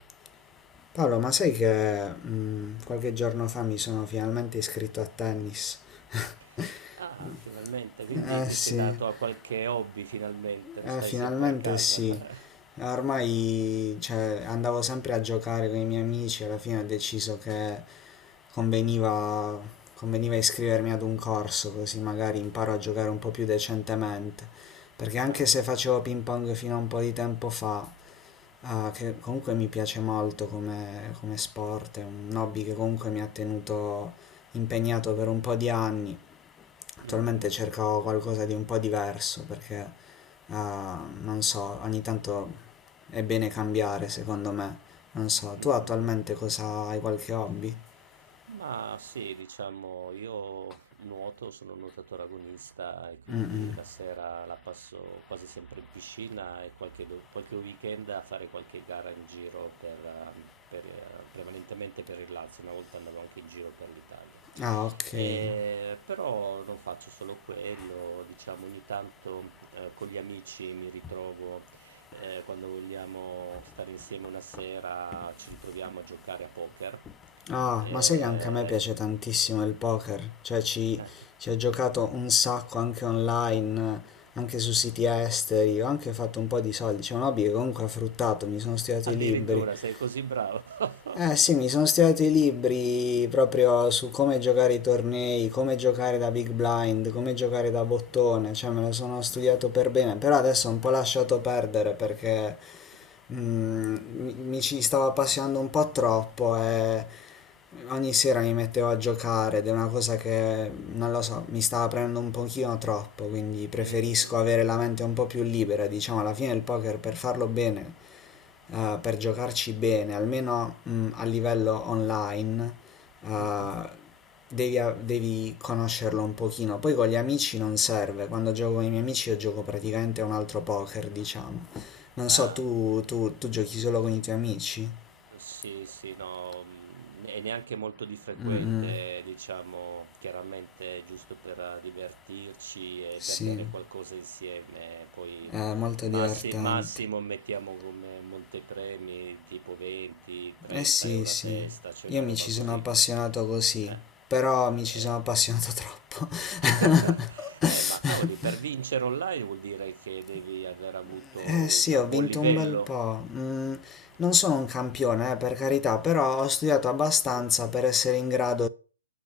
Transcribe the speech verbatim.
Paolo, ma sai che mm, qualche giorno fa mi sono finalmente iscritto a tennis? Ah, finalmente, quindi Eh ti sei sì, dato a qualche hobby finalmente, eh, stai sempre a finalmente casa. sì. Ormai, cioè, andavo sempre a giocare con i miei amici, alla fine ho deciso che conveniva, conveniva iscrivermi ad un corso, così magari imparo a giocare un po' più decentemente. Perché anche se facevo ping pong fino a un po' di tempo fa, ah, che comunque mi piace molto come, come sport, è un hobby che comunque mi ha tenuto impegnato per un po' di anni. Attualmente cercavo qualcosa di un po' diverso perché, ah, non so, ogni tanto è bene cambiare secondo me. Non so, tu attualmente cosa hai qualche hobby? Ma sì, diciamo, io nuoto, sono un nuotatore agonista e quindi Mm-mm. la sera la passo quasi sempre in piscina e qualche, do- qualche weekend a fare qualche gara in giro per, ehm, per, eh, prevalentemente per il Lazio, una volta andavo anche in giro per l'Italia. Ah, ok. E però non faccio solo quello, diciamo, ogni tanto eh, con gli amici mi ritrovo eh, quando vogliamo stare insieme una sera, ci ritroviamo a giocare a poker. Ah, ma sai che anche a me E, piace tantissimo il poker, cioè ci, eh, ci ho giocato un sacco anche online, anche su siti esteri, ho anche fatto un po' di soldi, c'è un hobby che comunque ha fruttato, mi sono studiato i libri. addirittura sei così bravo. Eh sì, mi sono studiato i libri proprio su come giocare i tornei, come giocare da big blind, come giocare da bottone, cioè me lo sono studiato per bene, però adesso ho un po' lasciato perdere perché mm, mi, mi ci stavo appassionando un po' troppo e ogni sera mi mettevo a giocare ed è una cosa che, non lo so, mi stava prendendo un pochino troppo, quindi preferisco avere la mente un po' più libera, diciamo, alla fine il poker per farlo bene, eh, per giocarci bene, almeno mm, a livello online, eh, devi, a- devi conoscerlo un pochino. Poi con gli amici non serve, quando gioco con i miei amici io gioco praticamente a un altro poker, diciamo. Non so, Ah, tu, tu, tu giochi solo con i tuoi amici? sì, sì, no, mh, e neanche molto di Mm, frequente, diciamo, chiaramente giusto per eh, divertirci e per sì, bere qualcosa insieme, poi è molto massi- divertente. massimo mettiamo come montepremi tipo venti, Eh trenta sì, euro a sì, testa, cioè io una mi roba ci sono così. appassionato così, Eh, però mi ci sono eh. appassionato troppo. Eh, ma cavoli, per vincere online vuol dire che devi aver Eh avuto sì, ho un buon vinto un bel livello. po'. Mm, non sono un campione, eh, per carità, però ho studiato abbastanza per essere in grado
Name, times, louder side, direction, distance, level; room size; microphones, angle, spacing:
voice 1, 1.0-5.7 6.1-6.3 6.6-6.8 7.2-7.4 8.1-9.0 10.7-12.2 12.8-17.8 18.6-19.6 20.0-24.3 25.0-27.9 28.6-34.1 34.5-36.2 37.1-39.9 40.5-42.5 43.1-44.8 45.1-47.7 53.3-53.8 64.6-65.5 77.5-81.0 81.4-84.0 84.4-89.6 91.2-102.5 103.3-107.1 107.7-117.9 118.7-122.7 123.2-123.9 124.5-131.8 132.2-134.9 138.4-139.0 143.2-143.7 145.5-146.8 150.7-151.7 152.1-154.0 154.3-157.1 157.4-158.5 161.4-163.8 164.2-168.7, left 7 dB, 10° left, 0.4 m, -27 dB
voice 2, 7.0-12.5 25.2-25.5 37.0-37.5 45.6-46.1 48.5-77.0 77.8-78.8 81.0-81.1 89.1-91.3 113.5-114.3 123.4-123.8 132.2-132.6 135.3-152.9 153.9-154.0 154.9-155.1 156.6-157.2 157.5-162.9, right 7 dB, 60° right, 0.4 m, -36 dB
9.5 x 4.2 x 6.8 m
hypercardioid pair, 155°, 0 cm